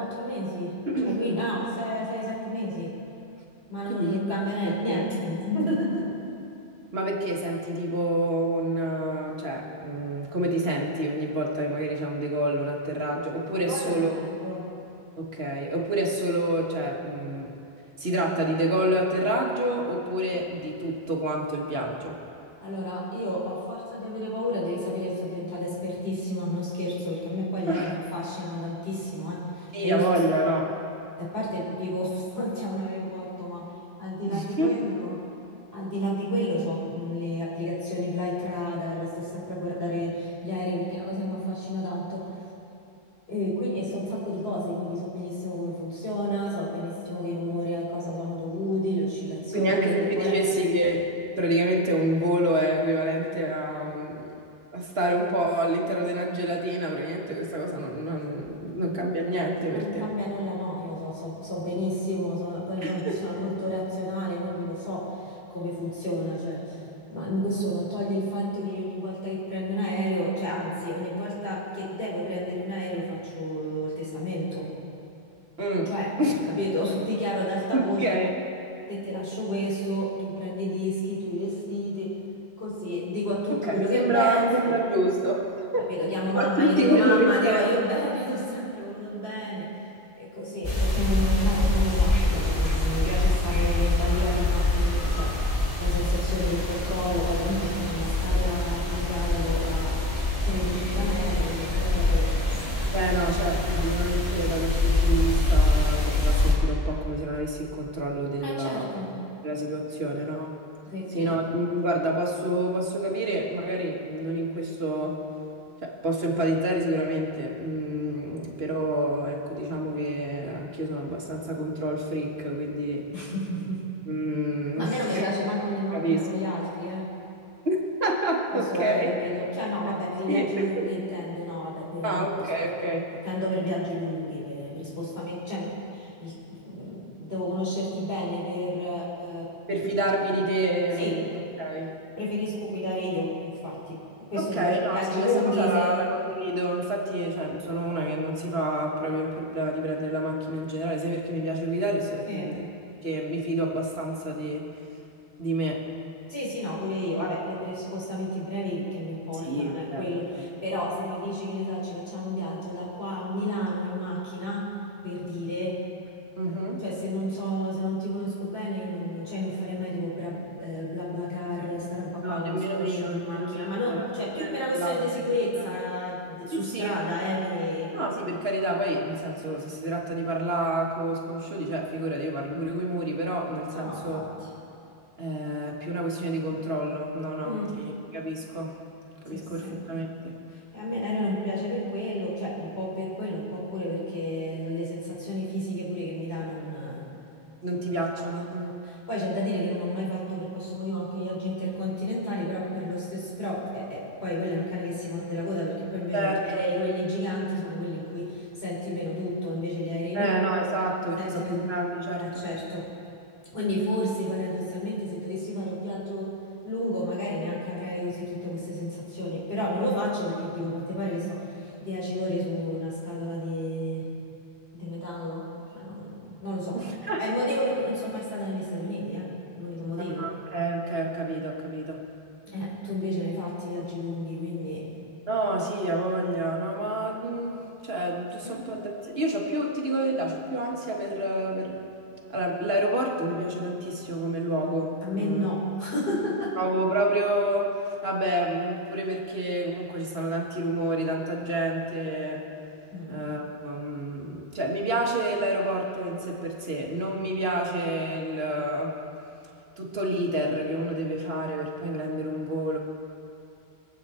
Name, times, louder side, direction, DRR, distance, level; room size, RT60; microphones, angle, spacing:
voice 1, 0.0-0.7 1.0-2.9 3.7-6.0 13.6-14.7 22.6-30.0 31.2-33.6 34.0-35.2 35.7-42.2 43.3-50.3 58.6-58.8 59.7-74.6 75.9-78.1 78.9-82.1 82.6-84.8 85.9-89.7 90.2-95.3 95.8-100.1 100.4-102.6 108.4-109.1 110.8-111.4 123.1-123.8 124.8-127.0 128.5-132.3 133.1-139.5 139.8-139.9 141.0-141.1 142.2-144.0 144.3-146.0 152.3-152.5 156.3-164.6 165.0-165.7 166.5-177.9 183.7-184.5 186.5-186.7 187.4-187.7 189.3-189.8 190.7-197.0 198.6-210.3 211.2-211.6 212.2-212.8 213.5-216.3 216.6-224.1 224.7-225.5 225.7-226.8 227.2-229.3 229.6-230.3 232.4-234.8 238.4-238.6 245.0-246.5 252.9-253.2, left 1 dB, 80° left, -6 dB, 3.9 m, -31 dB
voice 2, 0.9-1.4 3.9-4.2 4.6-5.0 6.9-14.3 15.2-17.5 18.0-22.2 27.7-27.9 29.7-30.7 34.3-34.8 49.5-54.3 54.7-60.1 62.8-63.2 75.6-75.9 76.2-76.4 77.7-78.4 83.5-85.9 86.3-87.7 102.9-108.9 109.4-110.5 111.1-115.2 115.8-123.1 124.1-125.2 125.9-126.3 127.7-129.1 130.3-130.9 132.0-133.1 139.7-142.0 144.4-152.7 153.0-154.7 155.4-155.9 159.3-160.0 160.3-160.4 166.4-166.8 172.2-174.1 174.3-175.2 175.6-175.7 176.5-177.0 177.9-184.2 185.2-188.7 189.2-190.4 197.6-198.8 206.1-206.6 210.1-212.5 226.7-227.3 230.0-232.0 235.3-241.8 242.3-245.5 246.6-252.5 253.1-259.0 259.8-262.8, right 1 dB, 75° right, 0 dB, 1.9 m, -28 dB
sound 1, 90.6-106.5, left 2 dB, 35° left, 3.0 m, -25 dB
23.5 x 8.3 x 4.2 m, 2.7 s
omnidirectional pair, 1.0 m